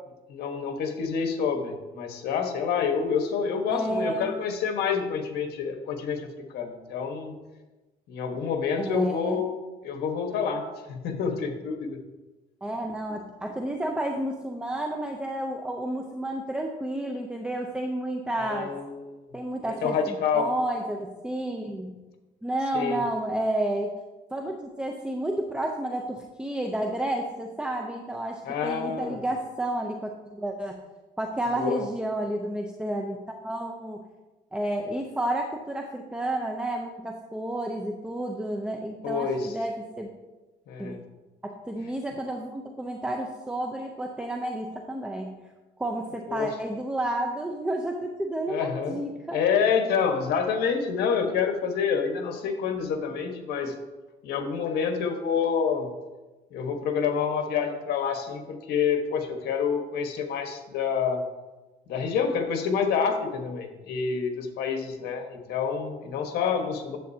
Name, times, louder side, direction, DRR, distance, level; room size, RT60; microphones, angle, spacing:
voice 1, 0.3-7.4 8.1-9.5 9.8-10.6 10.9-12.0 18.4-19.1 19.6-20.5 22.7-23.0 28.5-29.2 31.5-31.8 39.0-39.5 40.7-41.0 46.3-46.5 48.5-49.0 49.3-53.7 54.2-55.9 56.5-61.2 61.9-67.0, left 6 dB, 75° left, 4 dB, 1.4 m, -28 dB
voice 2, 3.7-4.3 8.8-9.4 12.6-18.7 19.3-21.9 22.4-23.9 24.3-30.8 31.2-34.0 34.5-40.1 40.8-41.0 41.4-45.4 45.8-49.4, right 1 dB, 5° right, 2 dB, 0.7 m, -31 dB
10.5 x 7.7 x 2.8 m, 1.2 s
cardioid pair, 110°, 17 cm